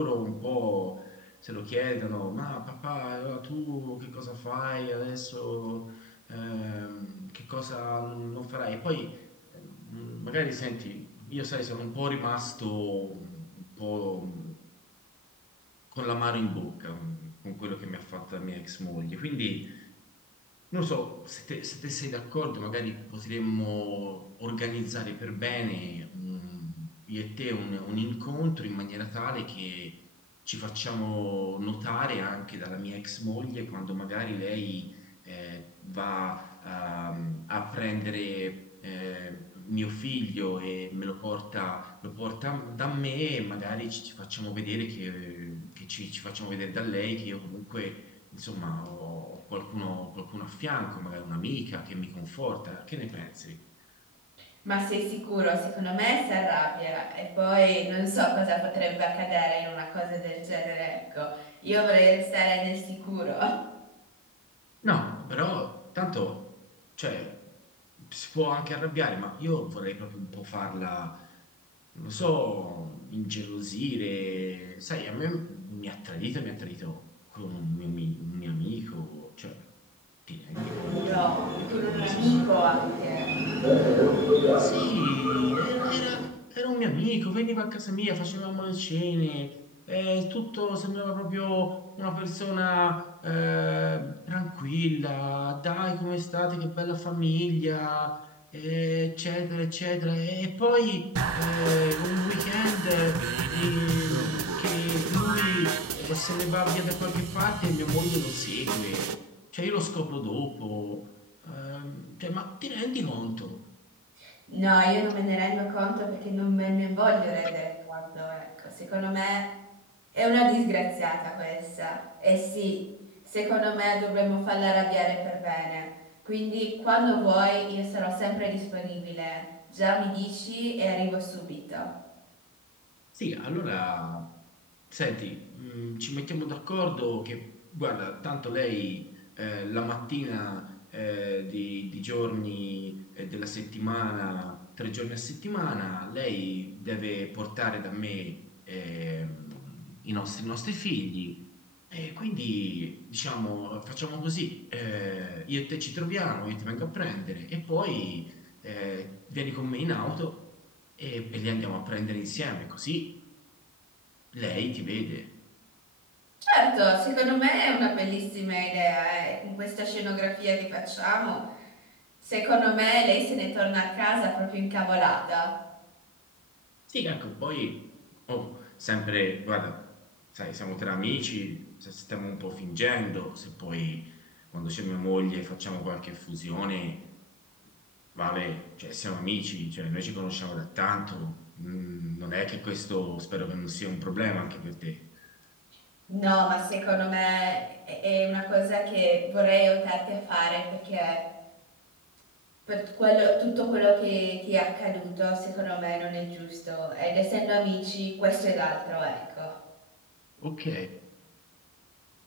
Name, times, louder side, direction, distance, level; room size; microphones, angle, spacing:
voice 1, 0.0-9.1 9.5-14.6 16.0-19.9 20.7-29.9 30.5-34.9 35.2-38.5 38.8-48.0 48.3-53.6 64.8-66.4 67.0-67.4 68.0-71.2 71.9-77.0 77.3-79.6 80.3-81.3 81.6-82.4 84.4-89.5 89.9-101.1 101.3-103.2 103.5-109.1 109.5-111.0 111.4-113.6 133.1-134.3 134.9-137.4 137.7-139.0 139.4-148.3 148.7-151.4 151.9-158.2 158.6-160.3 161.0-163.1 164.3-165.3 176.9-177.8 178.3-179.8 180.3-184.1 184.5-187.0 188.2-195.0 210.4-210.9, left 2 dB, 35° left, 1.0 m, -32 dB
voice 2, 54.6-63.5 80.9-83.3 114.2-119.4 120.1-122.8 123.3-125.8 126.2-129.4 129.7-131.9 166.5-171.4 172.2-175.5 196.1-197.6 197.9-201.2 202.7-209.6, right 2 dB, 60° right, 6.2 m, -26 dB
sound 1, 80.6-86.3, left 1 dB, 15° right, 2.3 m, -27 dB
sound 2, 101.2-109.2, right 5 dB, 85° right, 0.8 m, -31 dB
20.0 x 13.0 x 3.0 m
head